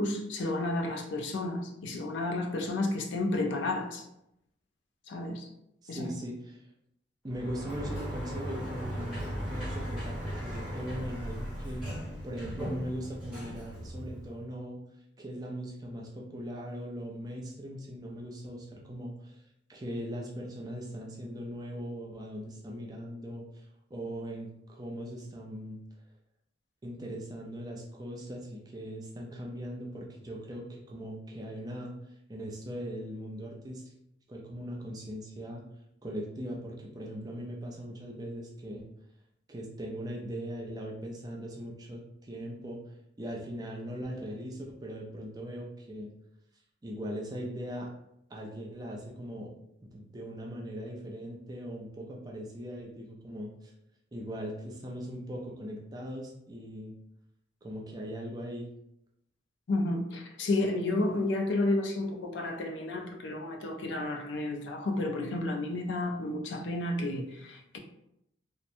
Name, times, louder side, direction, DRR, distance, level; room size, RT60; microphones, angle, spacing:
voice 1, 0.0-4.0 5.1-5.5 5.9-6.1 59.7-67.8, left 2 dB, 70° left, 4 dB, 0.4 m, -31 dB
voice 2, 5.8-6.7 7.2-14.8 15.2-19.4 19.7-23.7 23.9-25.8 26.8-33.9 34.3-35.6 36.0-38.9 39.5-46.1 46.8-47.9 48.3-49.5 49.9-53.7 54.1-56.9 57.6-58.7, equal, 20° right, -2 dB, 0.4 m, -40 dB
Sliding door, 7.3-14.4, equal, 5° right, 0.9 m, -38 dB
2.9 x 2.1 x 2.5 m, 0.79 s
head